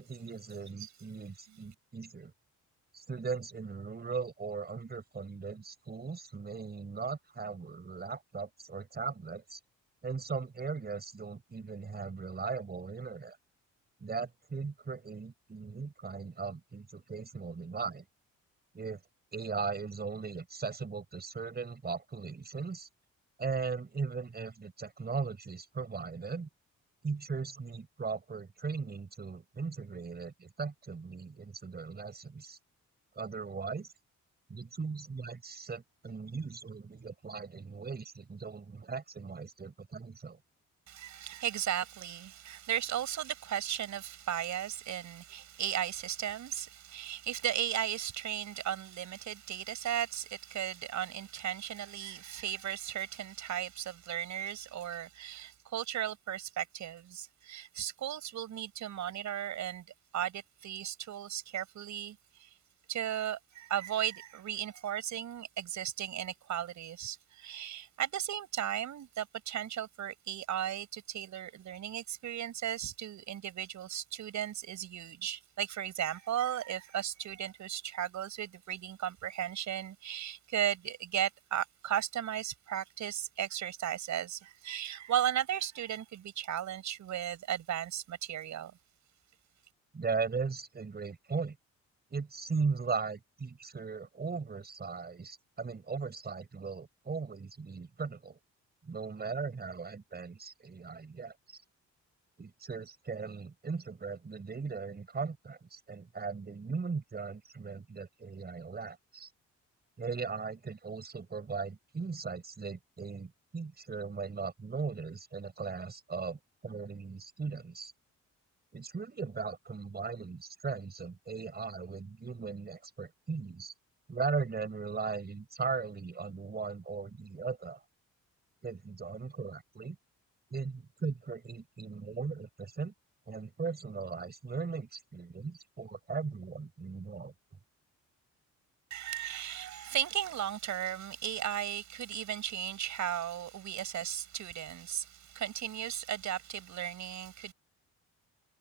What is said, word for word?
is an huge i- issue. Students in rural or underfunded schools may not have laptops or tablets, and some areas don't even have reliable internet. That could create a new kind of educational divide. If A I is only accessible to certain populations, and even if the technology is provided, teachers need proper training to integrate it effectively into their lessons. Otherwise, the tools might sit unused or be applied in ways that don't maximize their potential. Exactly. There's also the question of bias in A I systems. If the A I is trained on limited data sets, it could unintentionally favor certain types of learners or cultural perspectives. Schools will need to monitor and audit these tools carefully to avoid reinforcing existing inequalities. At the same time, the potential for A I to tailor learning experiences to individual students is huge. Like, for example, if a student who struggles with reading comprehension could get uh, customized practice exercises, while another student could be challenged with advanced material. That is a great point. It seems like teacher oversized, I mean, oversight will always be critical, no matter how advanced A I gets. Teachers can interpret the data in context and add the human judgment that A I lacks. A I could also provide insights that a teacher might not notice in a class of thirty students. It's really about combining the strengths of A I with human expertise rather than relying entirely on one or the other. If done correctly, it could create a more efficient and personalized learning experience for everyone involved. Thinking long term, A I could even change how we assess students. Continuous adaptive learning could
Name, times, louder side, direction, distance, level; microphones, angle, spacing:
voice 1, 0.0-2.3 2.9-9.6 10.0-13.4 14.0-18.0 18.7-19.0 19.3-22.9 23.4-26.5 27.0-32.6 33.2-33.9 34.5-40.4 89.9-91.6 92.1-98.4 98.8-101.6 102.4-109.3 110.0-117.9 118.7-123.7 124.1-127.8 128.6-130.0 130.5-132.9 133.3-137.3, right 5 dB, 30° right, 6.2 m, -38 dB
voice 2, 40.9-59.8 60.1-62.5 62.9-88.7 138.9-147.5, right 10 dB, 70° right, 6.2 m, -36 dB
cardioid pair, 90°, 30 cm